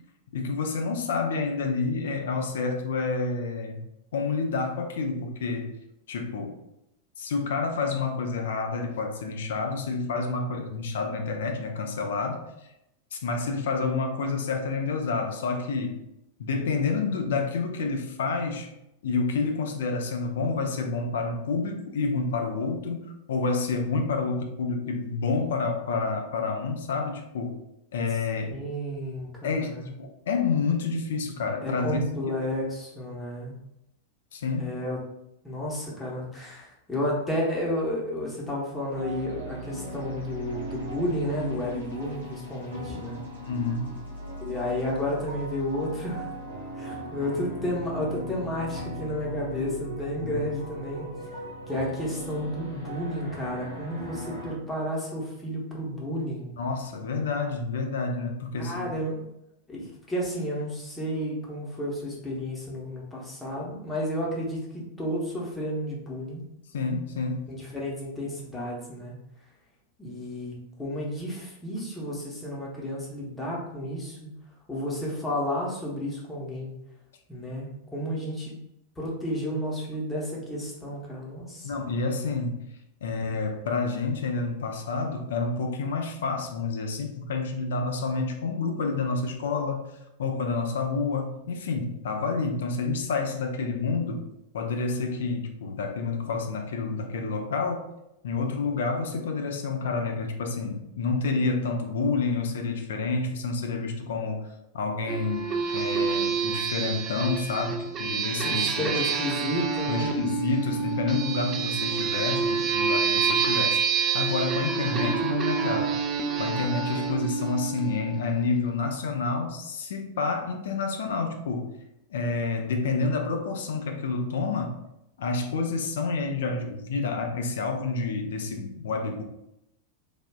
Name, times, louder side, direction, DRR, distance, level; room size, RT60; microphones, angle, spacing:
voice 1, 0.3-3.8 4.1-5.7 6.1-6.6 7.2-12.5 13.1-16.0 16.4-18.7 19.0-27.6 27.9-28.6 29.4-32.0 34.3-34.7 43.4-43.9 50.2-50.4 56.6-58.9 66.7-67.5 81.6-82.7 83.0-89.9 90.2-94.3 94.5-97.8 98.2-104.5 104.7-109.0 109.9-115.9 116.4-121.8 122.1-124.8 125.2-129.2, left 4 dB, 60° left, 4 dB, 0.4 m, -29 dB
voice 2, 28.5-29.9 31.6-33.5 34.6-35.0 35.4-43.2 44.4-46.3 46.7-51.1 51.7-56.5 58.6-59.2 59.7-66.4 67.5-69.1 70.0-74.3 74.7-76.7 77.3-78.6 79.0-81.7 108.4-110.1, left 1 dB, 10° left, -4 dB, 0.8 m, -32 dB
sound 1, 38.9-54.5, equal, 90° left, 1.3 m, -38 dB
sound 2, 105.1-118.3, right 6 dB, 25° right, 0.4 m, -28 dB
3.3 x 2.4 x 2.3 m, 0.84 s
figure-of-eight pair, 90°, 0 cm